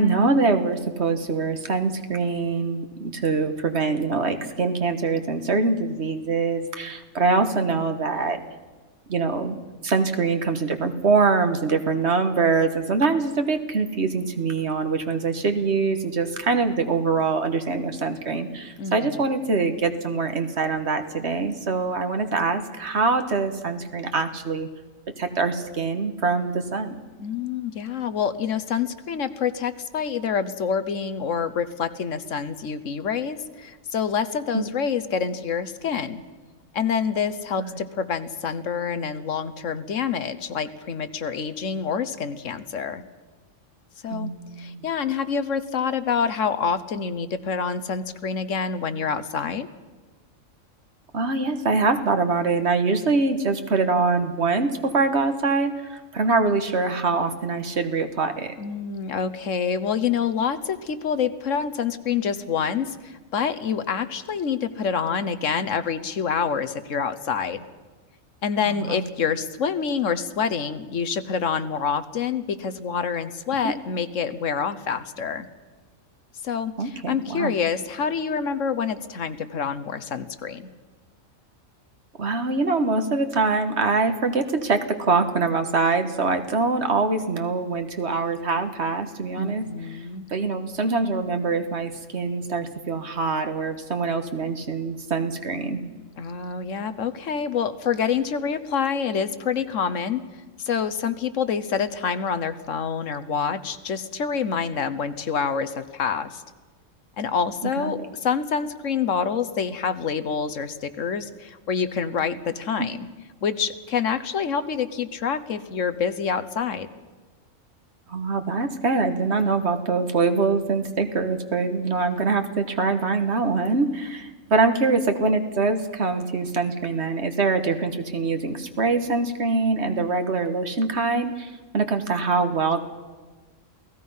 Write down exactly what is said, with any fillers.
know that we're supposed to wear sunscreen to prevent, you know, like skin cancers and certain diseases, but I also know that, you know, sunscreen comes in different forms and different numbers, and sometimes it's a bit confusing to me on which ones I should use and just kind of the overall understanding of sunscreen. So I just Mm-hmm. wanted to get some more insight on that today. So I wanted to ask, how does sunscreen actually protect our skin from the sun? Mm, yeah, well, you know, sunscreen it protects by either absorbing or reflecting the sun's U V rays, so less of those Mhm. rays get into your skin. And then this helps to prevent sunburn and long-term damage like premature aging or skin cancer. So, yeah, and have you ever thought about how often you need to put on sunscreen again when you're outside? Well, yes, I have thought about it, and I usually just put it on once before I go outside, but I'm not really sure how often I should reapply it. Mm, okay, well, you know, lots of people they put on sunscreen just once, but you actually need to put it on again every two hours if you're outside. And then Wow. if you're swimming or sweating, you should put it on more often because water and sweat make it wear off faster. So Okay, I'm wow. curious, how do you remember when it's time to put on more sunscreen? Well, you know, most of the time I forget to check the clock when I'm outside, so I don't always know when two hours have passed, to be honest. Mhm. But, you know, sometimes I remember if my skin starts to feel hot or if someone else mentions sunscreen. Oh, yeah. Okay. Well, forgetting to reapply, it is pretty common. So some people they set a timer on their phone or watch just to remind them when two hours have passed. And also, Okay. some sunscreen bottles they have labels or stickers where you can write the time, which can actually help you to keep track if you're busy outside. Oh, wow, that's good. I did not know about those labels and stickers, but you know, I'm gonna have to try buying that one. But I'm curious, like when it does come to sunscreen, then is there a difference between using spray sunscreen and the regular lotion kind when it comes to how well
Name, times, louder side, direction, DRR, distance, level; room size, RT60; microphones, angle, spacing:
voice 1, 0.0-8.4 9.1-9.6 9.8-24.7 25.2-26.9 34.5-34.6 37.6-37.8 44.1-44.8 51.1-58.5 68.7-69.0 73.6-73.7 76.8-77.5 82.2-90.0 90.3-95.8 107.8-107.9 112.8-112.9 118.1-132.8, right 4 dB, 55° right, 8 dB, 1.6 m, -24 dB
voice 2, 18.8-19.1 27.2-36.2 36.7-43.0 44.0-44.3 44.6-49.7 58.6-67.6 68.4-75.5 76.4-80.6 89.4-90.3 96.2-100.2 100.6-106.4 107.2-113.1 113.4-116.9, left 6 dB, 70° left, 12 dB, 1.3 m, -27 dB
28.0 x 17.5 x 5.6 m, 1.3 s
omnidirectional pair, 1.4 m